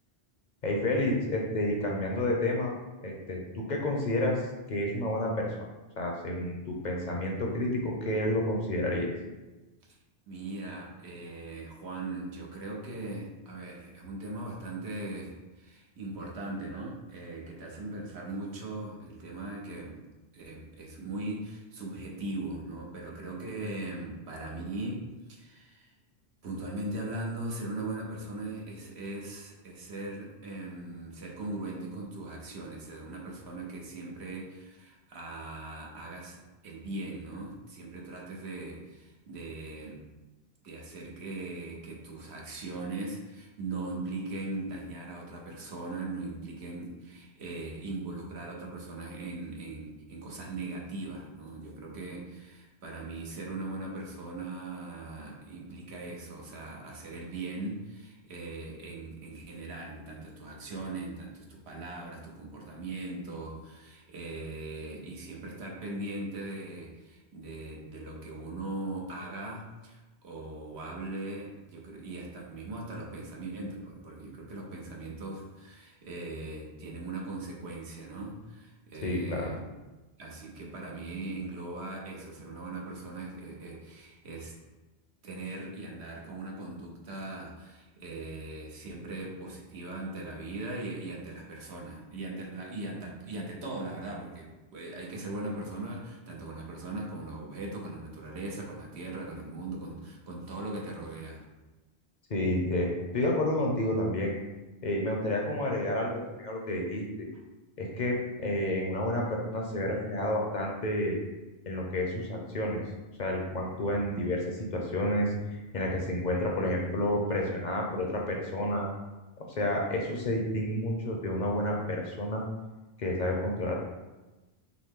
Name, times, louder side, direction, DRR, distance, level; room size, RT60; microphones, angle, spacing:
voice 1, 0.6-2.7 3.0-4.4 4.7-5.7 6.0-9.1 79.0-79.5 102.3-104.3 104.8-107.3 107.8-111.2 111.7-112.8 113.2-115.3 115.7-118.9 119.6-122.4 123.0-123.7, left 1 dB, 50° left, 0 dB, 0.7 m, -30 dB
voice 2, 10.3-20.0 20.3-25.9 26.4-40.0 40.6-79.6 80.2-84.6 85.2-101.4, right 2 dB, 80° right, -1 dB, 1.2 m, -39 dB
5.9 x 2.0 x 3.6 m, 1.1 s
omnidirectional pair, 1.1 m